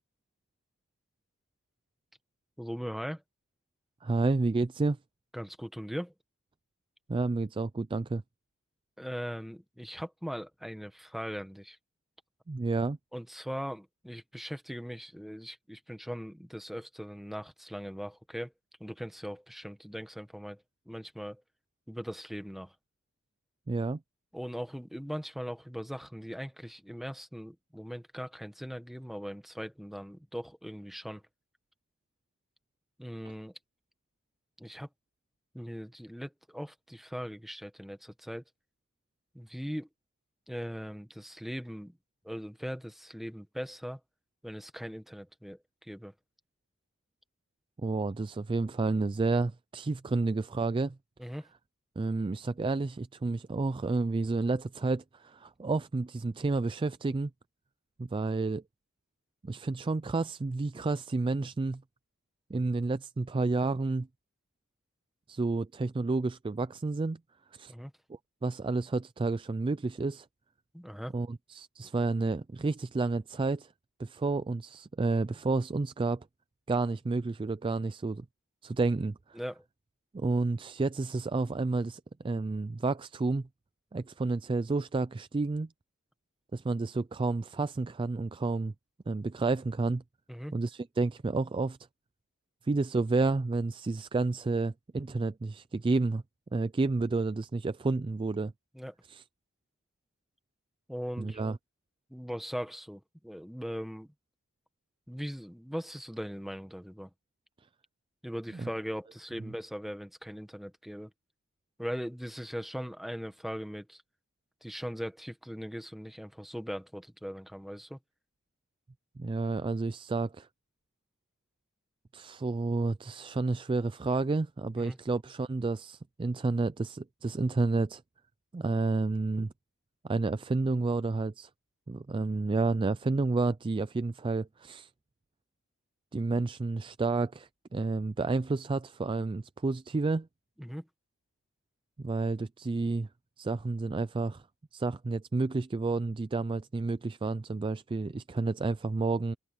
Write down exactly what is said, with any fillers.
Romeo, hi. Hi, wie geht's dir? Ganz gut und dir? Ja, mir geht's auch gut, danke. Ähm, ich habe mal eine Frage an dich. Ja, Und zwar, ich beschäftige mich, äh, ich, ich bin schon des Öfteren nachts lange wach, okay? Und du kennst ja auch bestimmt, du denkst einfach mal manchmal über das Leben nach. ja, Und auch üb- manchmal auch über Sachen, die eigentlich im ersten Moment gar keinen Sinn ergeben, aber im zweiten dann doch irgendwie schon. Mm, Ich habe mir die, let oft die Frage gestellt in letzter Zeit, wie ähm, das Leben, also wäre das Leben besser, wenn es kein Internet wär, gäbe? oh, das ist auf jeden Fall eine sehr tiefgründige Frage. Mhm. Ähm, ich sag ehrlich, ich tue mich auch irgendwie so in letzter Zeit oft mit diesem Thema beschäftigen, weil ich finde schon krass, wie krass die Menschen in den letzten paar Jahren so technologisch gewachsen sind, Mhm. was alles heutzutage schon möglich ist. Aha. Und das war ja eine richtig lange Zeit, bevor uns, äh, bevor es uns gab, gar nicht möglich oder gar nicht so zu denken. Ja. Und jetzt ist es auf einmal das ähm, Wachstum exponentiell so stark gestiegen, dass man das so kaum fassen kann und kaum ähm, begreifen kann. Mhm. Und deswegen denke ich mir auch oft, wie das so wäre, wenn es dieses ganze Internet nicht gegeben, äh, geben würde oder das nicht erfunden wurde. Ja. Und Ja. was sagst du? Äh, Ähm, wie, was ist so deine Meinung darüber? Über die Frage, ob das Leben besser wäre, wenn es kein Internet gäbe? Weil das ist ja schon eine Frage mit, die schon sehr tiefgründig ist und nicht einfach so beantwortet werden kann, weißt du? Ja, also ich sag, so, das ist schon eine schwere Frage, aber Mhm. ich glaube schon, dass Internet, das, das Internet ähm, eine Erfindung war oder halt ähm, ja, eine Erfindung war, die auf jeden Fall die Menschen stark ähm, beeinflusst hat, vor allem ins Positive, Mhm. weil durch die Sachen sind einfach Sachen jetzt möglich geworden, die damals nie möglich waren. Zum Beispiel, ich kann jetzt einfach morgen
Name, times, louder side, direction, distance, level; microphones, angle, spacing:
voice 1, 2.6-3.2 5.3-6.1 9.0-11.8 13.1-18.5 18.8-21.4 21.9-22.7 24.3-31.2 33.0-33.5 34.6-34.9 35.5-38.4 39.3-39.9 40.5-42.0 42.2-44.0 44.4-46.1 51.2-51.5 67.7-67.9 70.7-71.1 79.3-79.6 90.3-90.5 98.7-98.9 100.9-101.4 102.1-104.1 105.1-107.1 108.2-111.1 111.8-114.0 114.6-118.0 124.8-125.0 140.6-140.8, equal, ahead, 1.5 m, -40 dB
voice 2, 4.0-5.0 7.1-8.2 12.5-13.0 23.7-24.0 47.8-51.0 52.0-57.3 58.0-58.6 59.4-61.8 62.5-64.1 65.3-67.2 67.5-67.7 68.1-70.3 71.1-73.7 74.0-76.3 76.7-78.3 78.6-79.4 80.1-83.5 83.9-85.7 86.5-88.7 89.1-90.0 90.5-91.8 92.6-96.2 96.5-98.5 99.1-99.2 101.2-101.6 108.5-108.7 109.4-109.5 119.2-120.5 122.1-128.0 128.5-129.5 130.0-131.5 131.9-134.9 136.1-140.3 142.0-143.1 143.4-144.4 144.7-149.3, right 3 dB, 25° right, 0.3 m, -30 dB
head